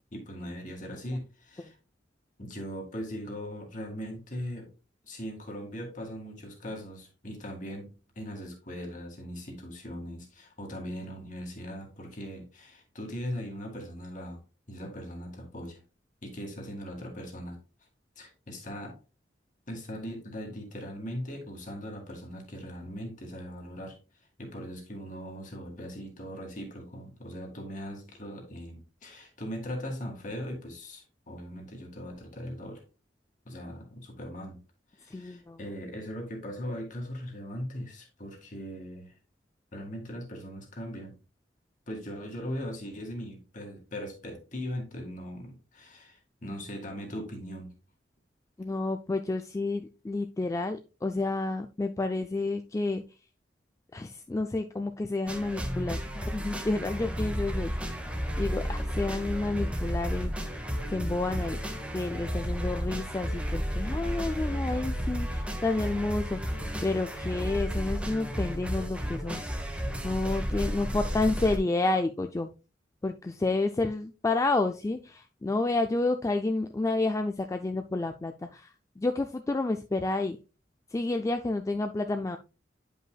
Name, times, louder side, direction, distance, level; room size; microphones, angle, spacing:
voice 1, 0.1-1.8 2.4-4.7 5.0-14.4 14.7-15.8 16.2-17.6 18.2-19.0 19.7-24.0 24.4-32.8 33.5-34.6 35.0-39.1 39.7-41.2 41.9-47.7, equal, 45° left, 1.9 m, -39 dB
voice 2, 35.1-35.6 48.6-53.0 53.9-57.7 58.4-60.5 60.9-61.6 61.9-66.6 66.8-69.4 70.0-72.5 73.0-80.4 80.9-82.4, left 2 dB, 15° left, 0.3 m, -30 dB
sound 1, 55.3-71.6, equal, 5° right, 1.0 m, -32 dB
9.4 x 5.4 x 2.2 m
head